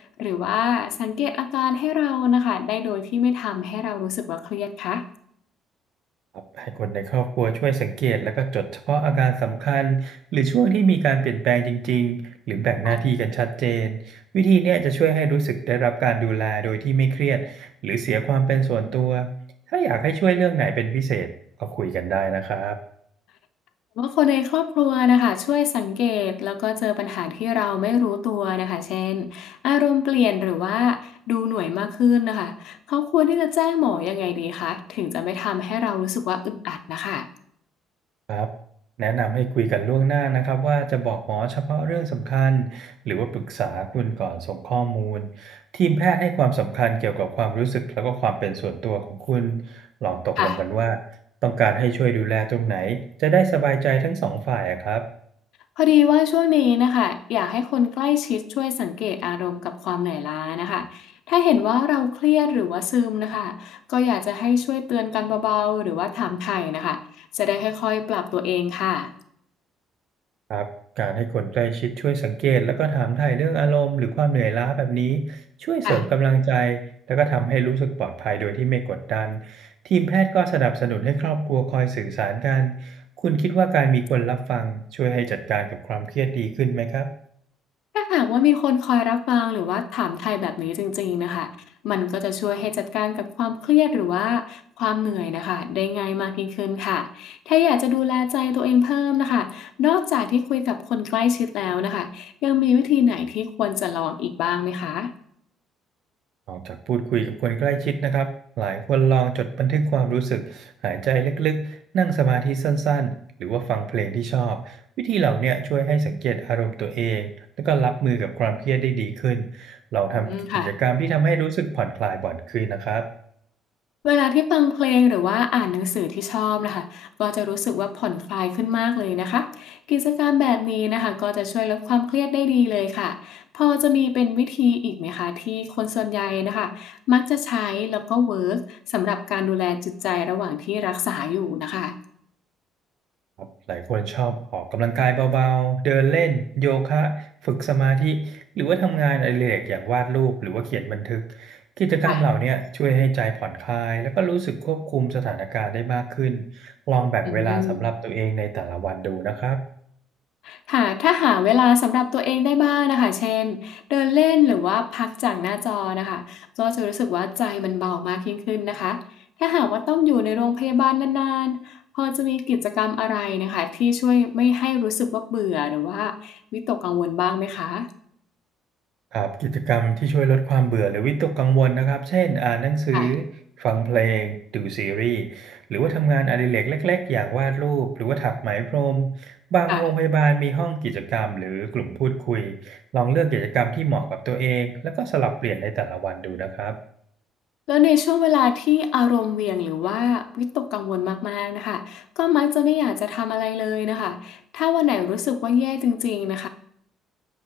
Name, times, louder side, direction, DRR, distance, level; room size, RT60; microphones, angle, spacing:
voice 1, 0.2-5.1 12.9-13.0 24.0-37.3 50.4-50.6 55.8-69.1 75.8-76.0 87.9-91.5 91.8-105.1 120.1-120.7 124.0-141.9 152.1-152.2 157.2-157.8 160.4-169.0 169.4-177.9 182.9-183.1 189.7-189.9 197.7-206.5, left 9 dB, 70° left, 9 dB, 0.5 m, -23 dB
voice 2, 6.3-19.3 19.7-21.3 21.6-22.8 38.3-38.5 39.0-51.1 51.4-55.1 70.5-70.7 71.0-87.1 106.5-108.3 108.6-120.4 120.6-123.1 143.4-159.6 179.1-183.3 183.6-196.8, right 7 dB, 60° right, 9 dB, 0.5 m, -23 dB
7.9 x 5.8 x 3.0 m, 0.66 s
cardioid pair, 165°, 0 cm